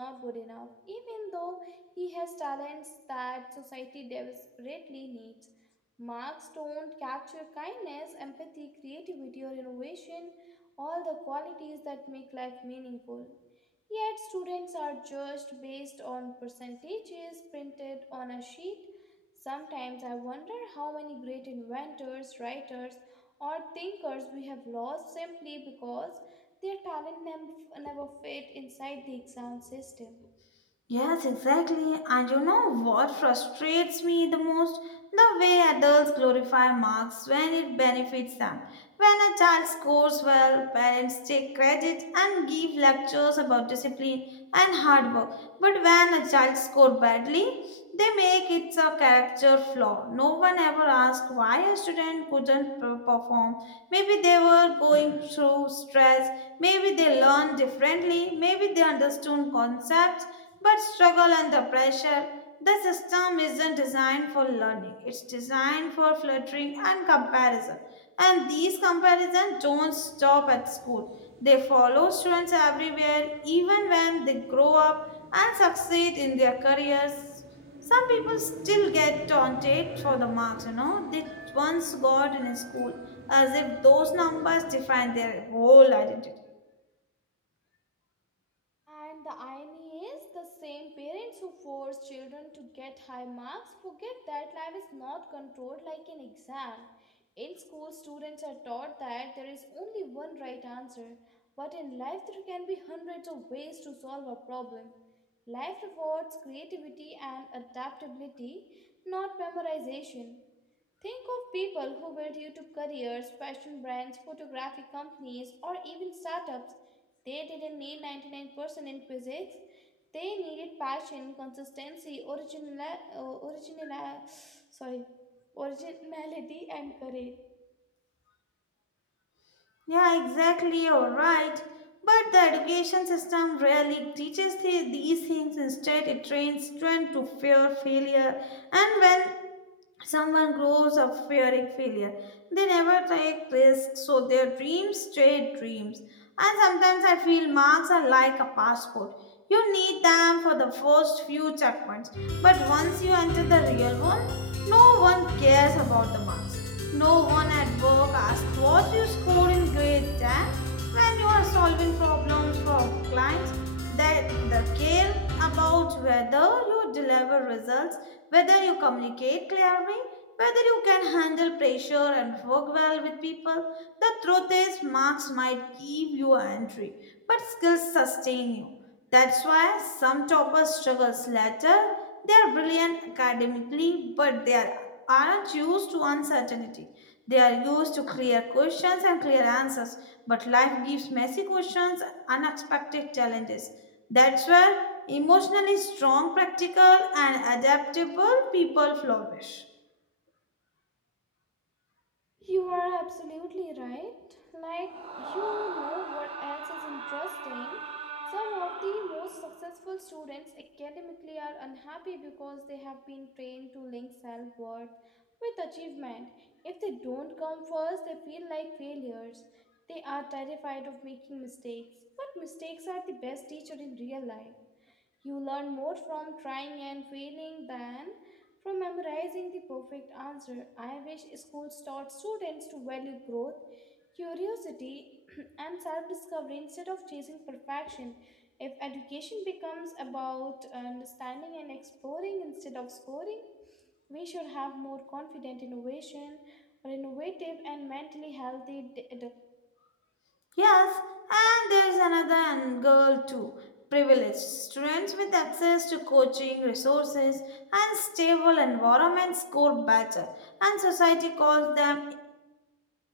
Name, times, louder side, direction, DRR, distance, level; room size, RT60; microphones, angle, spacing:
voice 1, 0.0-5.4 6.0-10.3 10.8-13.4 13.9-18.8 19.5-26.1 26.6-30.2 88.9-96.9 97.4-101.2 101.6-104.9 105.5-108.6 109.1-110.4 111.0-116.6 117.3-119.5 119.7-119.8 120.1-125.1 125.5-127.3 202.4-204.9 205.2-207.8 208.3-214.9 215.4-216.3 216.6-219.3 219.9-221.8 222.2-224.5 225.2-228.4 228.6-233.5 234.2-243.4 244.1-249.3, equal, ahead, 3 dB, 2.2 m, -40 dB
voice 2, 30.9-34.8 35.1-44.3 44.5-45.3 45.6-47.6 47.9-53.6 53.9-56.3 56.6-60.2 60.6-62.3 62.6-67.8 68.2-71.1 71.4-75.0 75.3-77.2 77.9-81.3 81.5-82.9 83.3-86.2 129.9-131.6 132.0-139.3 140.1-142.1 142.5-146.0 146.4-149.1 149.5-152.1 152.4-154.3 154.7-156.4 156.9-160.6 160.9-163.4 163.9-167.9 168.3-170.1 170.4-173.6 174.0-176.9 177.3-178.7 179.1-182.0 182.2-184.7 185.1-186.9 187.3-189.9 190.3-193.6 194.1-199.6 250.6-251.0 251.3-253.5 253.9-257.4 257.7-260.3 260.6-262.1, left 2 dB, 55° left, 8 dB, 1.6 m, -23 dB
sound 1, 69.7-85.4, right 1 dB, 45° right, 2.9 m, -45 dB
sound 2, 152.1-165.7, equal, 70° left, 3.8 m, -31 dB
Screaming, 204.8-209.7, right 4 dB, 25° right, 1.0 m, -38 dB
28.0 x 22.5 x 5.2 m, 1.1 s
head